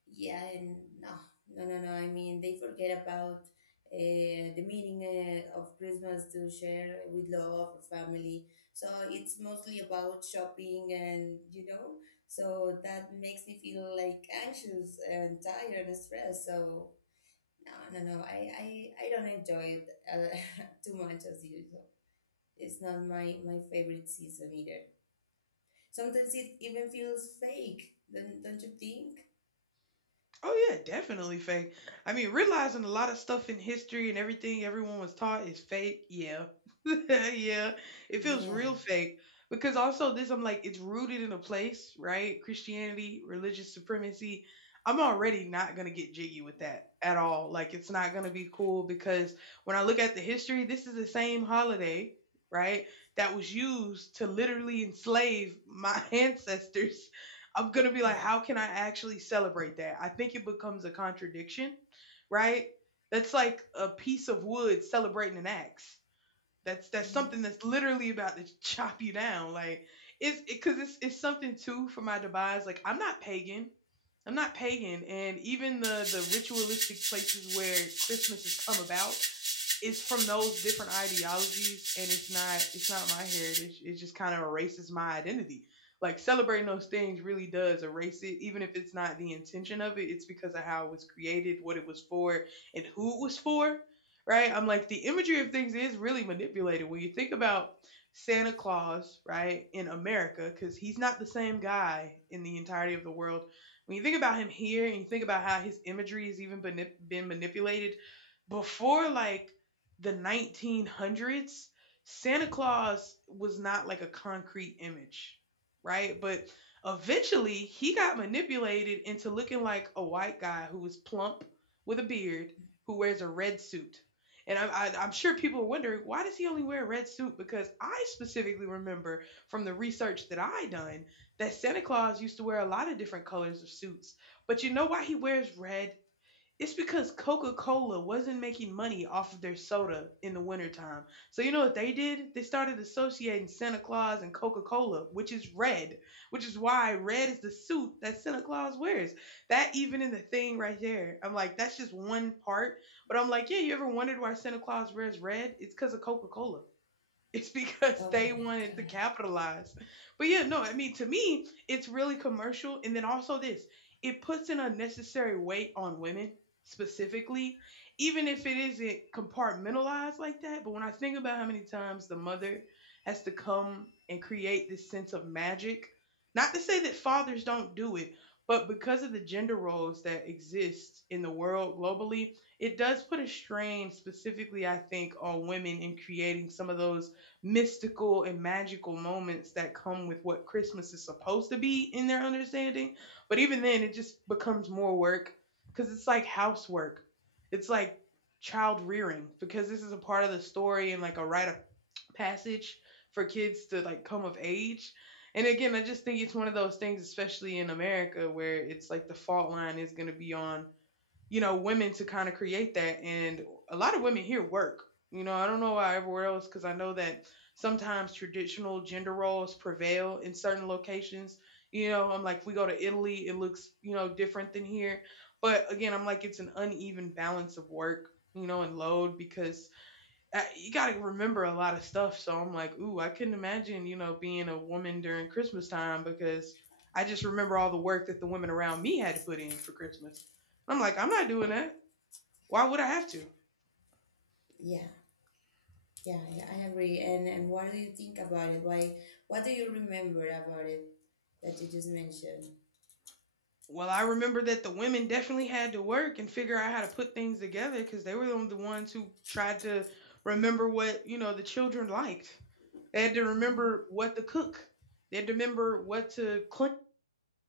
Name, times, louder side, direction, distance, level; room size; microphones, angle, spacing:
voice 1, 0.1-3.4 3.9-8.5 8.8-16.9 17.6-21.8 22.6-24.9 25.9-29.2 38.2-38.8 46.5-46.7 58.0-58.2 67.0-67.3 122.6-122.7 158.0-159.0 167.6-167.7 239.5-239.7 240.2-240.3 244.6-245.0 246.0-250.9 251.4-252.5 259.2-259.4 262.6-262.9 263.4-263.8, left 5 dB, 45° left, 0.6 m, -37 dB
voice 2, 30.4-36.5 36.8-52.1 52.5-62.7 63.1-66.0 66.7-73.7 74.3-79.5 79.8-85.6 86.0-93.8 94.3-109.4 110.0-111.7 112.1-115.3 115.8-121.3 121.9-122.5 122.9-123.9 124.5-135.9 136.6-156.6 157.3-161.4 161.7-166.3 166.7-175.8 176.3-182.3 182.6-195.2 195.7-196.9 197.5-197.9 198.4-201.5 202.1-210.7 211.3-214.7 215.1-228.0 228.3-230.1 230.3-236.5 236.9-240.1 240.7-241.7 242.5-243.3 253.7-262.4 262.9-264.7 265.1-266.7, right 1 dB, 5° right, 0.5 m, -33 dB
sound 1, 75.8-83.6, right 2 dB, 75° right, 0.8 m, -34 dB
3.8 x 2.3 x 2.8 m
figure-of-eight pair, 135°, 3 cm